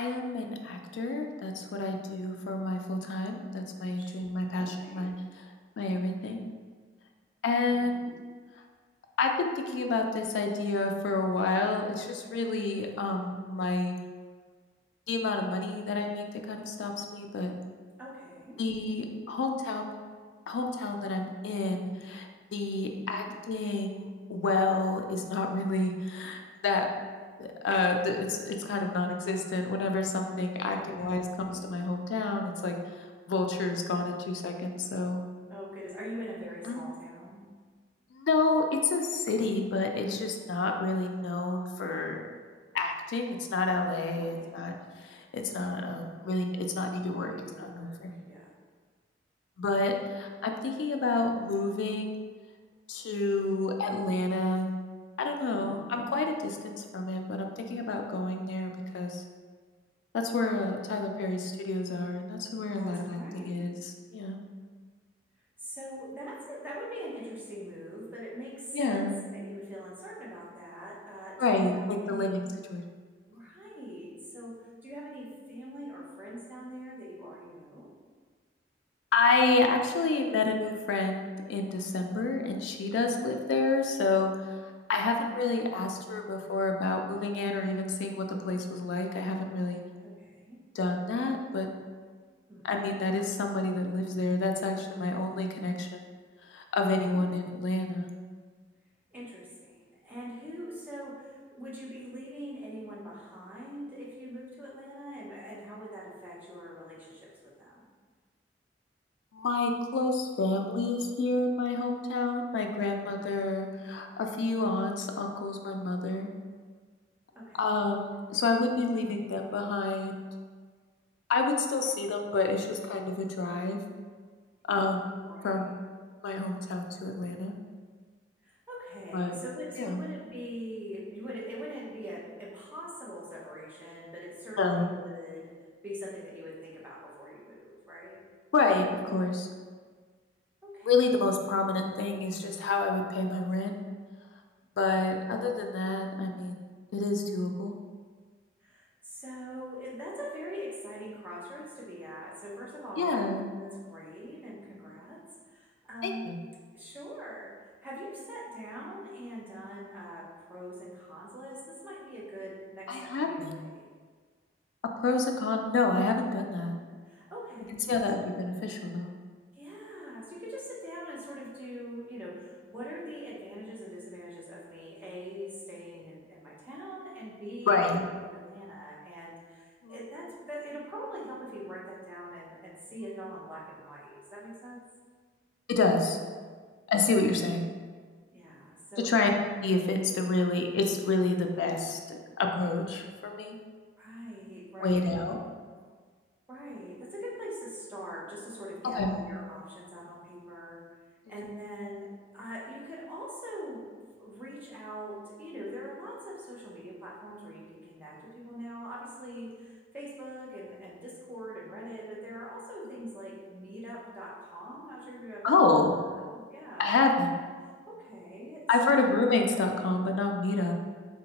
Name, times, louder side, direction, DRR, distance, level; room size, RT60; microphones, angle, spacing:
voice 1, 0.0-5.1 5.8-6.4 7.4-8.1 9.2-14.0 15.1-17.5 18.6-20.0 20.5-26.9 27.4-32.7 33.3-35.2 36.6-36.8 38.1-42.2 42.7-44.7 45.0-47.3 47.6-48.1 49.6-52.1 52.9-54.7 55.2-59.2 60.1-63.8 64.1-64.4 68.7-69.2 71.4-72.8 79.1-89.8 90.7-91.7 92.6-96.0 96.5-98.1 109.3-116.3 117.6-120.3 121.3-123.8 124.7-125.1 125.4-125.8 126.2-127.5 129.1-129.4 129.8-130.0 134.6-134.9 138.5-139.5 140.8-143.7 144.8-146.6 146.9-147.8 153.0-153.5 156.0-156.4 162.9-163.6 165.0-166.8 167.9-169.1 177.7-178.0 179.8-180.0 185.7-186.2 186.9-187.7 189.0-189.3 189.6-193.6 194.8-195.4 198.9-199.2 201.3-201.4 215.4-215.9 216.8-217.3 218.7-220.7, left 3 dB, 85° left, 4 dB, 0.3 m, -29 dB
voice 2, 4.5-5.1 7.7-8.1 18.0-18.6 22.9-23.3 30.7-31.7 35.5-37.4 44.2-44.6 47.2-48.5 55.5-56.2 62.8-63.7 65.6-72.4 73.3-77.9 83.1-83.2 90.0-90.6 92.5-93.0 97.1-97.2 97.5-97.6 99.1-107.9 112.9-113.3 117.3-118.0 125.1-125.7 128.4-135.5 135.8-138.2 140.6-141.3 144.8-145.1 148.6-153.2 153.6-155.2 155.5-156.2 156.7-157.5 157.8-163.8 167.0-168.3 169.5-184.8 188.3-189.1 194.0-195.1 196.5-200.8 201.3-203.9 204.2-215.6 216.0-217.0 217.9-219.0, equal, 10° right, -6 dB, 0.6 m, -43 dB
3.7 x 2.1 x 2.8 m, 1.5 s
head